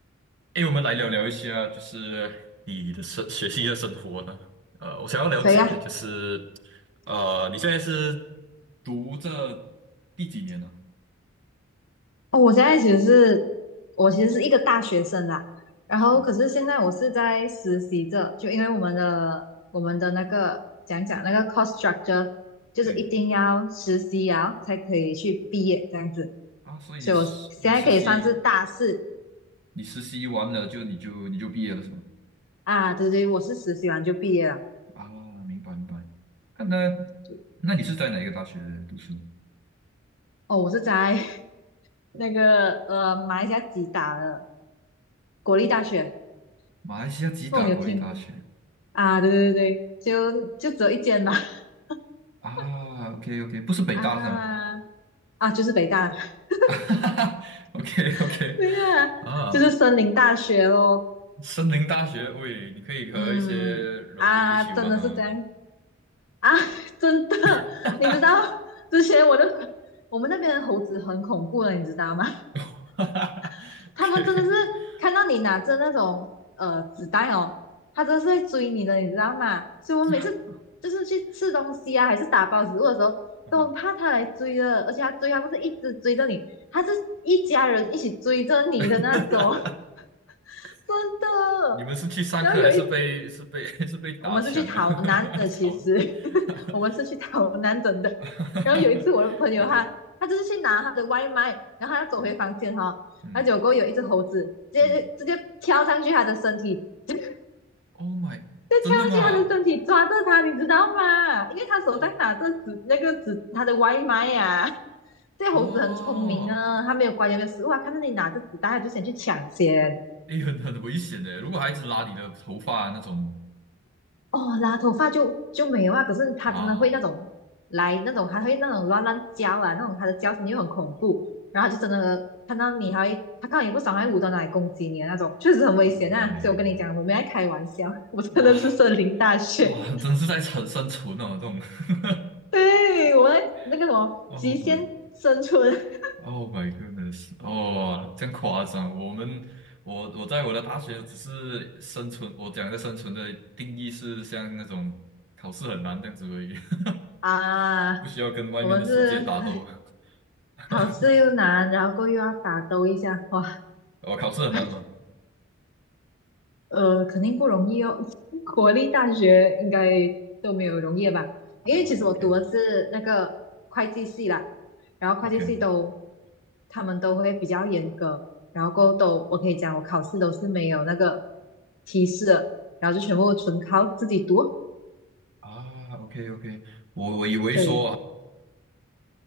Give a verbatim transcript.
诶，我们来聊聊一下，就是你的生学习的生活呢。呃，我想要了解，就可以啊。是呃，你现在是读这第几年呢？哦，我现在其实是我其实是一个大学生啦，然后可是现在我是在实习着，就因为我们的我们的那个讲讲那个 cost structure，就是一对定要实习啊才可以去毕业这样子，啊，所以你所以我实你现在可以算是实习大四你实习完了就你就你就毕业了是吗？啊，对对，我是实习完就毕业了。啊，明白明白。那那那你是在哪一个大学读书？哦，我是在那个呃马来西亚吉打的国立大学，马来西亚吉打哦，你有听国立大学。啊？对对对，就就只有一间吧。啊，OK OK，不是北大是吗？啊啊，就是北大，OK OK，对啊，就是啊。森林大学咯。森林大学，喂，你可以和一些嗯人民一起啊，真的是这玩哦。样啊，真的，你知道之前我的我们那边的猴子很恐怖的，你知道吗？他们真的是，OK，看到你拿着那种呃纸袋哦，他真的是会追你的，你知道吗？所以我每次就是去吃东西啊，还是打包食物的时候，都很怕他来追的，而且他追他不是一直追着你，他是一家人一起追着你的那种，真你们的。是去上课还是然后有一被是被是被我们是去打枪的？逃难的，其操！实我们是去逃难真的。然后有一次，我的朋友他他就是去拿他的外卖，然后他要走回房间哈、哦，他结嗯果有一只猴子直嗯接直接跳上去他的身体，就，Oh my，真的跳上去他的吗？身体抓着他，你知道吗？因为他手上拿着纸那个纸他的外卖呀、啊。这猴子很聪明哦，啊，他没有关有没有食物啊，看到你拿着纸袋，他就先去抢先。诶，很很危险的。如果孩子拉你的头发那种哦，拉头发就就没有啊，可是他真的会那啊，种来那种，还会那种乱乱叫啊，那种他的叫声又很恐怖，然后就真的看到你还会，他看到你不爽，还会舞到哪里攻击你的那种，确实很危险啊。所以我跟你讲，我没在开玩笑，我真的是哇森林大哇，学，真是在很生存哦，这种。对，我在那个什么极 Oh my 限生存。Oh my goodness！哦，这样夸张。我们，我我在我的大学只是生存，我讲的生存的定义是像那种考试很难这样子而已，不需啊，要跟外我们面的世界打斗。是唉考试又难，然后过后又要打斗一下，哇，哦，考试很难吗？呃，肯定不容易哦。国立大学应该都没有容易的吧？因为其实我读的 OK，是那个会计系啦，然后会计系 OK，都他们都会比较严格，然后过后都我可以讲，我考试都是没有那个提示的，然后就全部纯靠自己读。啊，OK OK，我我以为说对，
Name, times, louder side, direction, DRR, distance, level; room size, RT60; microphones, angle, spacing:
voice 1, 0.5-4.4 4.8-6.8 7.1-8.2 8.8-9.6 10.2-10.7 16.1-16.2 22.9-23.0 26.7-28.3 29.7-32.0 35.0-36.0 36.6-37.1 37.6-39.2 42.1-42.2 46.8-48.4 52.4-54.4 56.7-59.7 61.4-65.3 67.4-68.2 72.5-74.4 80.1-80.6 83.6-83.7 88.8-89.7 90.6-90.8 91.7-95.9 96.5-96.8 98.2-99.0 99.6-99.9 102.2-102.3 103.2-103.4 104.8-105.0 108.0-108.4 108.8-109.5 115.5-116.5 120.3-123.3 126.5-126.9 136.0-136.6 138.3-138.7 139.6-142.2 144.3-144.8 146.2-155.0 155.4-157.0 158.0-159.8 160.6-161.1 164.0-164.8 171.7-172.3 175.2-175.5 185.4-188.0, right 2 dB, 65° right, 9 dB, 1.1 m, -30 dB
voice 2, 12.3-13.4 14.0-15.4 15.9-19.5 19.7-20.6 20.9-22.3 22.8-26.3 27.0-27.3 27.6-29.0 32.7-34.6 40.5-41.4 42.2-44.4 45.5-46.1 47.5-48.1 48.9-49.8 50.1-51.6 52.6-52.7 54.0-54.8 55.4-56.7 58.6-59.1 59.5-61.0 63.1-63.8 64.2-65.4 66.4-67.6 68.0-68.5 68.9-69.7 70.1-72.4 74.0-74.7 75.0-76.3 76.6-77.5 78.0-80.3 80.8-83.2 83.5-86.4 86.7-89.6 90.5-90.6 90.9-91.8 92.4-92.8 94.3-96.5 96.7-96.9 97.2-98.2 98.7-99.9 100.2-103.0 103.3-106.8 107.1-107.3 108.7-114.7 115.4-118.3 118.6-120.0 124.3-127.3 127.7-131.2 131.5-132.2 132.5-133.2 133.5-139.7 142.5-144.1 144.4-144.9 145.2-146.1 157.2-158.0 158.6-159.5 160.7-163.6 164.5-164.6 166.7-168.1 168.3-170.1 170.4-171.3 171.6-173.3 173.7-174.4 175.0-175.9 176.7-178.2 178.5-181.2 181.9-182.4 182.8-184.5 187.6-187.8, left 4 dB, 90° left, 11 dB, 0.9 m, -22 dB
11.5 x 10.5 x 7.5 m, 1.1 s
head